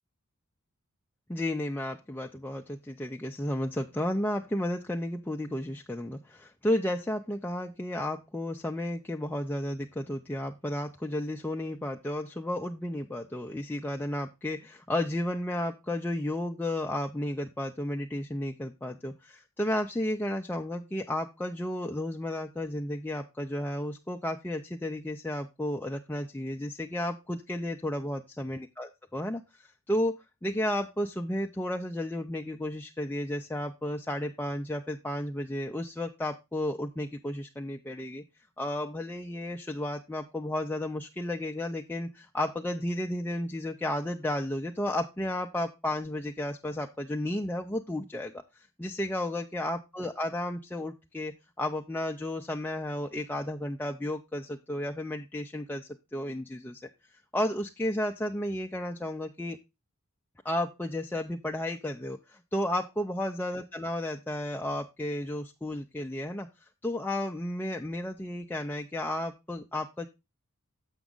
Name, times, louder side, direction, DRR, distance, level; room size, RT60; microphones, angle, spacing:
voice 1, 1.3-30.2 30.4-38.2 38.6-56.8 57.3-59.6 60.4-66.5 66.8-70.1, left 1 dB, 10° left, 1 dB, 0.4 m, -33 dB
7.1 x 6.0 x 3.7 m, 0.24 s
head